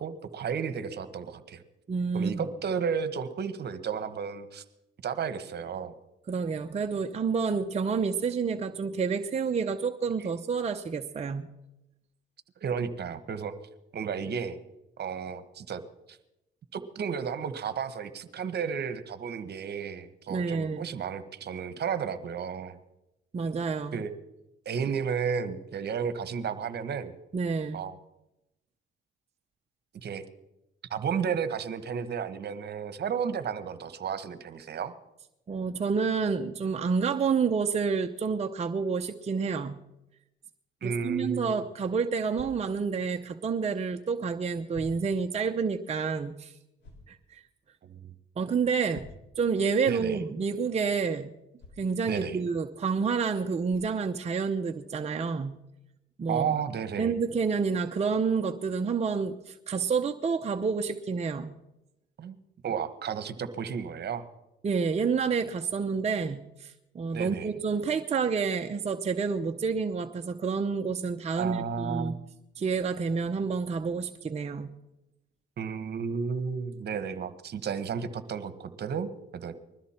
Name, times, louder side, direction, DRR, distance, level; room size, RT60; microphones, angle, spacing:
voice 1, 0.0-1.6 2.1-4.6 5.0-5.9 12.6-13.5 13.9-14.6 15.0-15.8 16.1-16.2 16.7-22.8 23.9-24.1 24.6-27.1 27.7-28.0 29.9-30.2 30.9-34.9 40.8-41.6 47.8-48.1 49.9-50.2 52.1-52.4 56.3-57.1 62.2-62.4 62.6-64.3 67.1-67.5 71.4-72.1 75.6-79.6, right 6 dB, 55° right, 12 dB, 1.2 m, -33 dB
voice 2, 1.9-2.5 6.3-11.5 20.3-20.8 23.3-24.0 27.3-27.8 35.5-39.8 40.8-46.5 47.1-47.4 48.4-49.1 49.4-51.3 51.8-55.6 56.2-56.5 57.0-61.5 64.6-72.2 72.6-74.7, right 5 dB, 30° right, 5 dB, 0.7 m, -29 dB
Broom Handle Swish, 42.3-42.5 44.0-44.1 44.7-45.0 46.8-47.1 48.9-49.3 51.6-51.8 52.9-53.0 53.7-53.9, left 2 dB, 65° left, 4.4 m, -48 dB
21.0 x 13.0 x 4.4 m, 0.92 s
cardioid pair, 90°, 20 cm